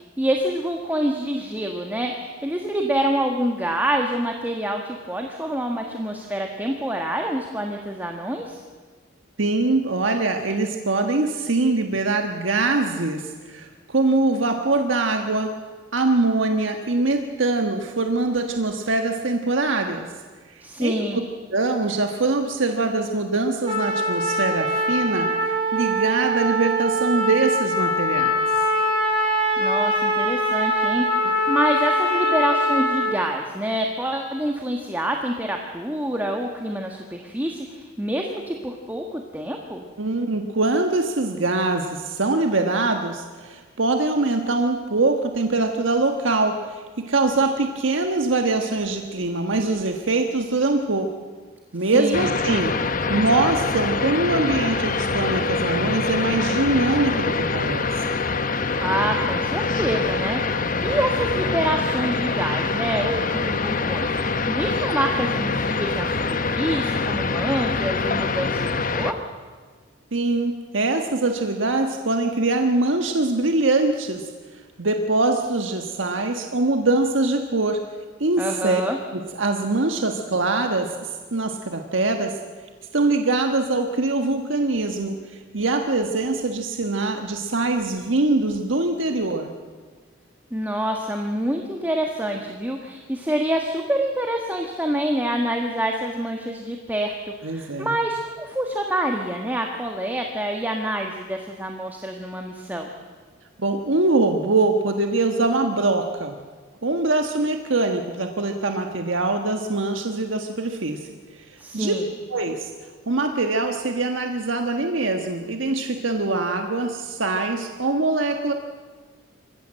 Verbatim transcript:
E esses vulcões de gelo, né, eles liberam algum gás ou material que pode formar uma atmosfera temporária nos planetas anões? Sim, olha, eles podem sim liberar gases como o vapor d'água, amônia e metano, formando atmosferas temporárias. Em Sim. Plutão já foram observadas mudanças na atmosfera fina ligada à libertação desses materiais. Nossa, interessante, hein? Mas essas liberações de gás, né, podem influenciar a temperatura ou o clima na superfície, mesmo que por pouco tempo? Hum, Quando esses gases são liberados, podem aumentar um pouco a temperatura local e causar pequenas variações de clima, mas os efeitos duram pouco. Mesmo Sim. assim, mostram como o ambiente dos planetas anões é mais dinâmico do que parece. Ah, com certeza, né? E essas liberações de gás, né, ou de vulcões, deixam marcas visíveis na superfície, como manchas ou mudanças de cor? Sim, essas atividades podem criar manchas brilhantes, depósitos de sais ou mudanças de cor. Em Aham. séries, as manchas claras nas crateras estão ligadas ao criovulcanismo e à presença de, sina- de sais vindos do interior. Nossa, muito interessante, viu? E seria super interessante também, né, analisar essas manchas de perto. Pois é. Mas como funcionaria, né, a coleta e análise dessas amostras numa missão? Bom, um robô poderia usar uma broca ou um braço mecânico para coletar material das manchas e da superfície. Sim. Depois, o material seria analisado ali mesmo, identificando água, sais ou moléculas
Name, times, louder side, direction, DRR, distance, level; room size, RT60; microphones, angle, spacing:
voice 1, 0.0-8.6 20.6-21.3 29.6-31.1 31.5-39.8 51.8-52.3 58.8-60.4 60.8-69.2 78.4-79.0 90.5-102.9 111.6-112.0, right 1 dB, 10° right, 2 dB, 1.5 m, -26 dB
voice 2, 9.4-15.5 15.9-20.1 20.5-21.0 21.5-28.3 40.0-51.1 51.7-57.9 70.1-77.9 78.2-78.8 79.1-82.4 82.9-89.5 97.4-97.9 103.6-106.3 106.8-111.1 111.7-112.0 112.3-112.7 113.1-118.5, right 2 dB, 85° right, 5 dB, 1.4 m, -23 dB
Trumpet, 23.7-33.2, equal, 30° right, 5.6 m, -22 dB
sound 1, 52.1-69.1, left 4 dB, 45° left, 1.0 m, -25 dB
26.5 x 15.5 x 7.7 m, 1.5 s
head